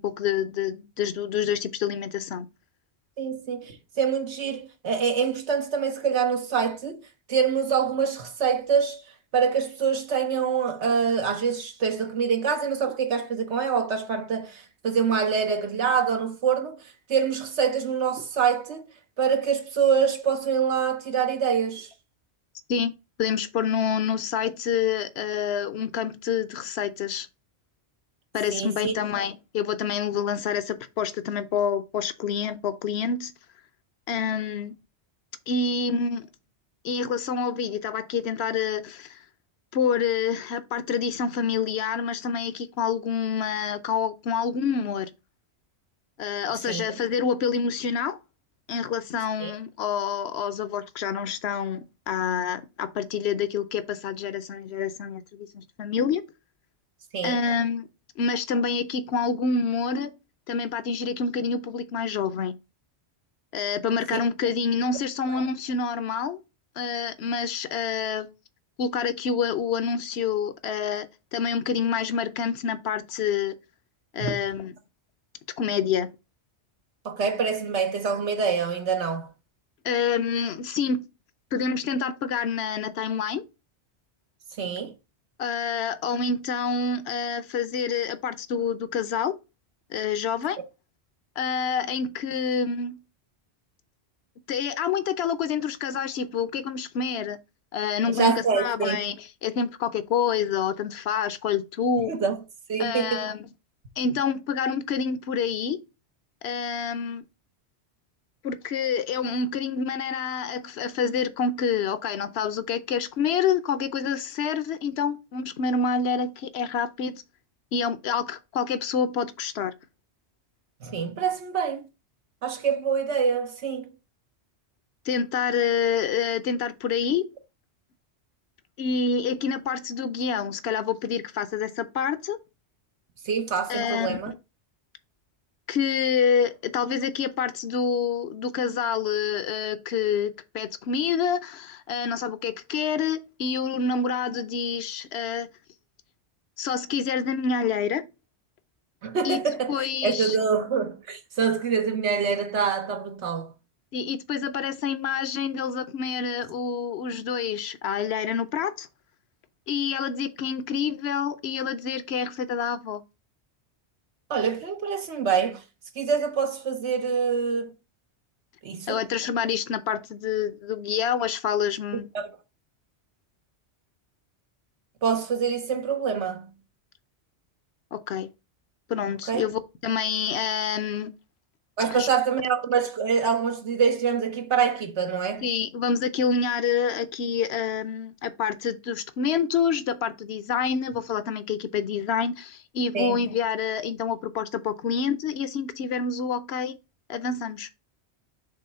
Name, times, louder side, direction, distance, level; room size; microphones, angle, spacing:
voice 1, 0.0-2.5 22.7-22.9 23.2-27.3 28.3-33.3 34.1-34.7 35.5-36.3 36.8-39.2 39.7-45.1 46.2-48.2 48.7-51.8 52.1-56.2 57.2-57.9 58.2-60.1 60.5-62.6 63.5-66.4 66.8-68.3 68.8-73.6 74.1-74.7 75.6-76.1 79.8-81.0 81.5-83.4 85.4-89.3 89.9-90.6 91.4-93.0 94.5-97.4 97.7-102.1 102.8-103.5 104.0-105.8 106.4-107.2 108.4-117.2 117.7-119.7 125.1-127.3 128.8-132.4 133.7-134.3 135.7-145.5 146.6-148.1 149.2-149.4 149.7-150.4 153.9-158.9 159.7-163.0 168.9-172.1 177.9-178.3 178.9-181.1 181.9-182.1 185.4-196.8 197.1-197.7, left 6 dB, 70° left, 0.9 m, -27 dB
voice 2, 3.2-7.0 7.3-9.0 9.3-16.8 17.1-18.9 19.2-21.9 28.5-28.9 46.7-46.8 49.4-49.5 57.1-57.4 65.3-65.4 74.2-74.3 77.0-79.3 84.6-84.9 98.2-99.0 102.1-102.3 102.7-103.2 120.8-121.8 122.4-123.8 133.3-134.3 149.0-149.7 150.0-153.5 164.3-165.6 166.0-167.7 168.6-169.0 172.1-172.3 175.0-176.5 179.3-179.5 181.8-185.4 192.9-193.2, right 6 dB, 80° right, 1.2 m, -25 dB
6.9 x 3.1 x 5.5 m
omnidirectional pair, 1.1 m